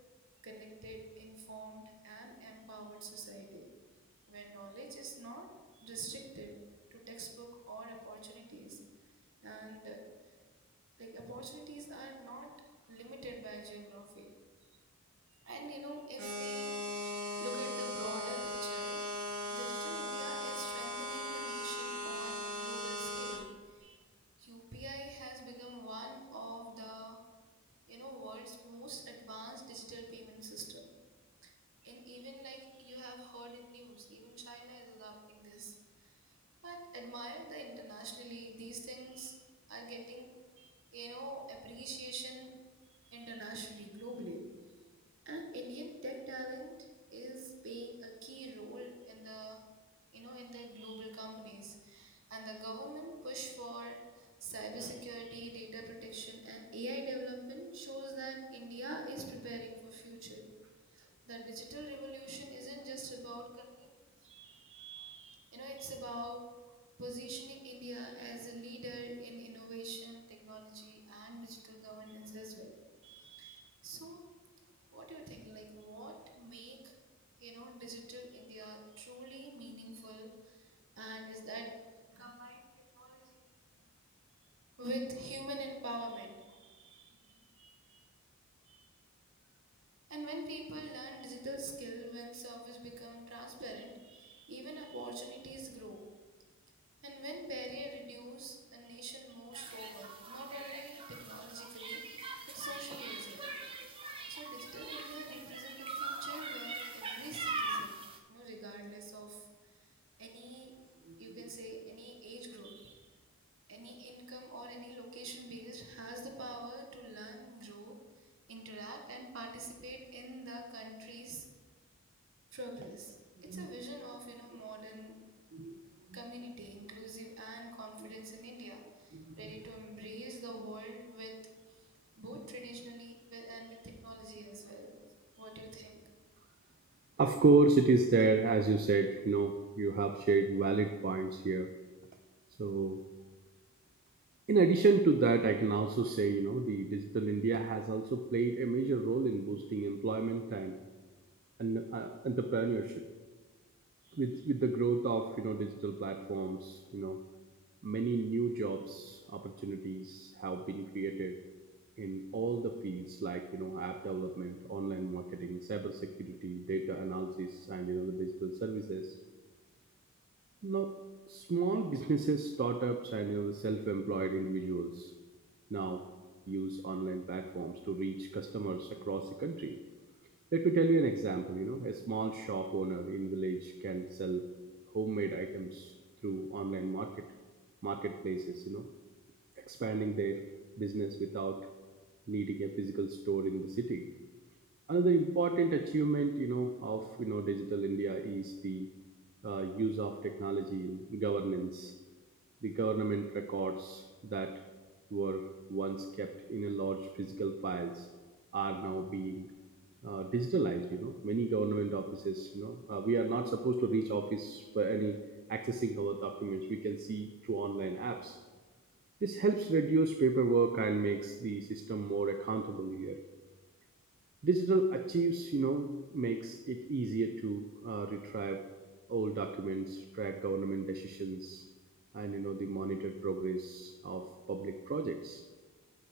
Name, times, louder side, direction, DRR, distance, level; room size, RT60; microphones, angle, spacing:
voice 1, 0.4-3.6 4.3-5.5 5.7-6.6 6.9-8.8 9.4-10.0 11.0-12.5 12.9-14.3 15.4-19.0 19.5-24.0 24.4-27.2 27.9-30.9 31.4-31.5 31.8-36.3 36.6-39.4 39.7-40.3 40.6-42.5 42.9-44.4 45.2-49.6 50.1-63.9 64.2-66.4 67.0-72.7 73.0-74.2 74.6-76.9 77.4-81.7 82.1-82.7 82.9-83.4 84.8-88.0 88.6-88.9 90.1-96.0 97.0-103.5 104.3-108.0 108.3-109.9 110.2-110.7 111.2-113.1 113.7-121.4 122.5-123.1 123.4-125.1 126.1-131.3 131.7-131.9 132.2-135.1 135.3-136.0, right 2 dB, 60° right, 3 dB, 1.4 m, -46 dB
sound 1, 16.2-23.4, left 1 dB, 90° right, 2.3 m, -39 dB
sound 2, 99.5-108.2, right 3 dB, 25° right, 0.7 m, -42 dB
voice 2, 111.1-111.4 123.5-123.7 125.5-125.7 129.1-129.4 137.2-141.7 142.6-143.0 144.5-150.8 151.6-153.0 154.0-157.2 157.8-161.4 162.0-169.1 170.6-170.9 171.3-175.1 175.7-176.0 176.5-179.8 180.5-184.5 184.9-185.9 186.2-187.2 187.8-188.9 189.6-190.4 190.8-191.7 192.3-194.1 194.9-198.9 199.4-201.9 202.6-204.6 205.1-208.1 208.5-209.5 210.0-215.2 215.5-218.4 219.2-223.2 224.4-228.6 229.1-231.6 232.1-235.4, right 3 dB, 45° right, 7 dB, 0.4 m, -33 dB
7.9 x 5.9 x 6.3 m, 1.4 s
head